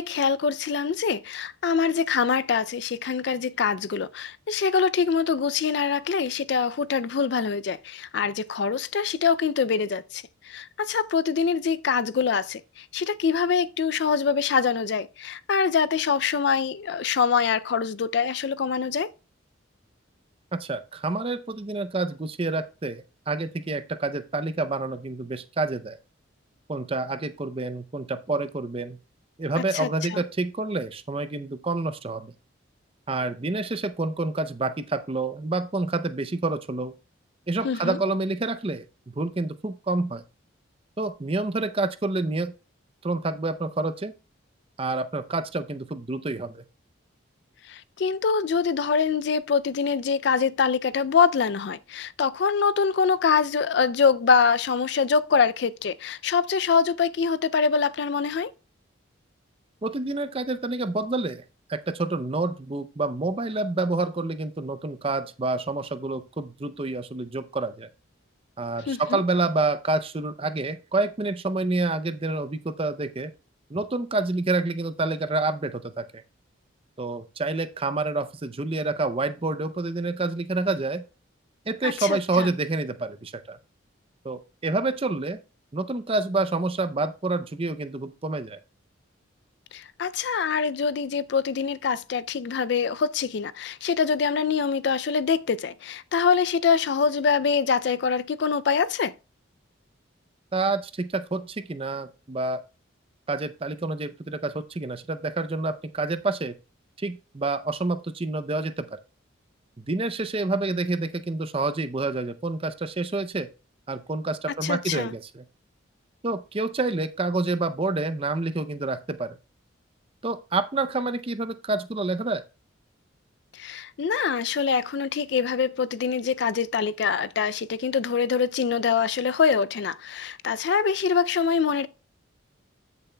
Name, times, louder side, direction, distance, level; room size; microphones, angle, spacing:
voice 1, 0.0-19.1 29.7-30.2 37.6-38.0 47.7-58.5 68.9-69.2 81.8-82.5 89.7-99.1 114.6-115.1 123.5-131.9, left 6 dB, 55° left, 0.3 m, -24 dB
voice 2, 20.6-26.0 26.7-29.0 29.4-32.3 33.1-36.9 37.5-40.2 41.0-42.5 43.0-44.1 44.8-46.6 59.8-61.4 61.7-67.9 68.6-73.3 73.7-76.2 77.0-81.0 81.7-83.6 84.2-85.4 85.7-88.6 100.5-102.6 103.3-106.5 107.0-109.0 109.8-113.5 113.9-115.4 116.2-119.4 120.2-122.4, right 3 dB, 25° right, 0.5 m, -28 dB
13.5 x 6.8 x 2.2 m
head